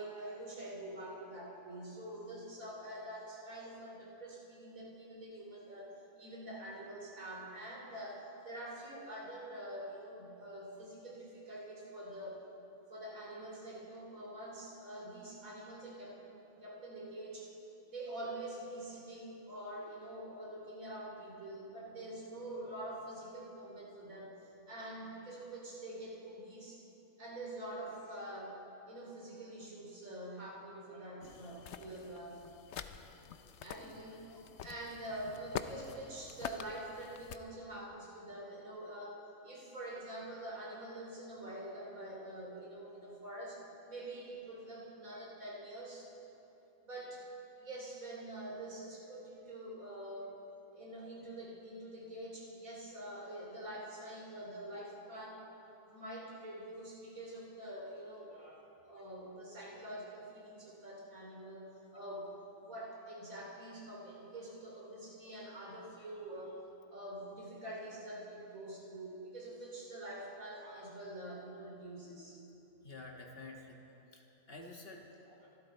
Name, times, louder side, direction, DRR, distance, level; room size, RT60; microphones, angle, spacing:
voice 1, 0.0-12.4 12.9-17.5 17.9-24.4 24.7-26.8 27.2-32.4 32.7-32.9 33.3-43.6 43.9-46.1 46.8-47.2 47.6-50.4 50.7-55.5 55.9-66.6 66.9-72.4 75.4-75.5, right 1 dB, 85° right, -3 dB, 3.6 m, -46 dB
Footsteps in Nature, 31.2-37.4, left 8 dB, 65° left, 0.8 m, -47 dB
voice 2, 72.8-73.8 74.1-75.4, left 2 dB, 45° left, 1 dB, 1.7 m, -50 dB
25.5 x 11.5 x 4.5 m, 2.9 s
omnidirectional pair, 1.4 m